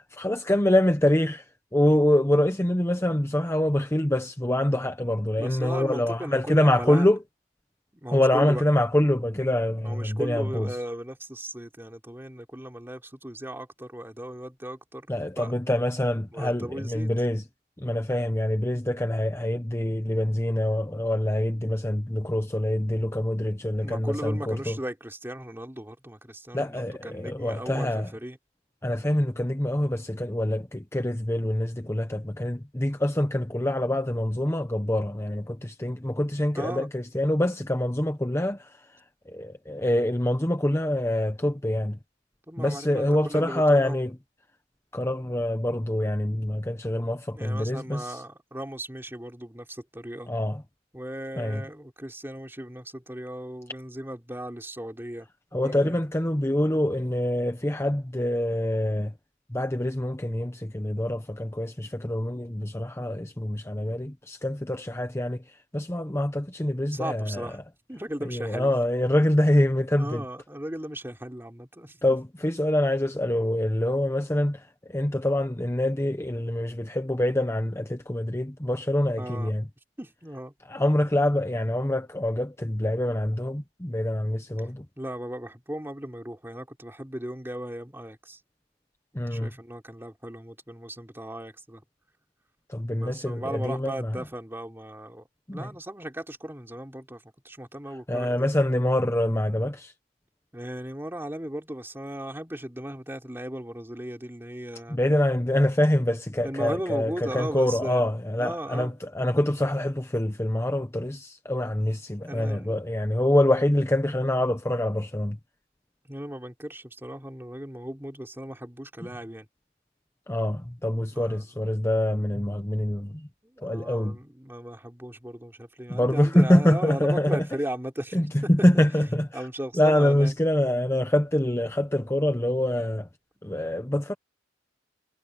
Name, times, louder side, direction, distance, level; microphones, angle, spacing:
voice 1, 0.0-7.2 8.1-10.8 15.1-17.4 17.8-24.8 26.5-28.1 28.8-42.0 42.6-44.1 44.9-48.2 50.3-50.6 51.3-51.6 55.5-59.1 59.5-67.5 68.2-70.2 72.0-79.7 80.7-84.8 89.1-89.5 92.7-94.2 95.5-95.7 98.1-99.9 104.9-115.4 120.3-123.3 123.6-124.2 125.9-127.4 128.1-129.5 129.8-133.1 133.4-134.1, left 1 dB, 15° left, 1.0 m, -25 dB
voice 2, 5.4-7.1 8.0-8.6 9.8-15.1 15.4-15.5 16.3-17.1 23.8-28.4 36.5-36.9 42.5-44.0 47.3-50.3 50.9-56.0 66.9-67.6 67.9-68.7 69.9-72.0 79.2-79.5 80.0-80.5 85.0-88.4 89.3-91.8 92.9-98.5 100.5-105.0 106.4-108.0 108.4-109.0 112.2-112.8 116.1-119.5 121.1-121.4 123.4-128.5 129.3-130.3, right 1 dB, 15° right, 3.3 m, -37 dB
head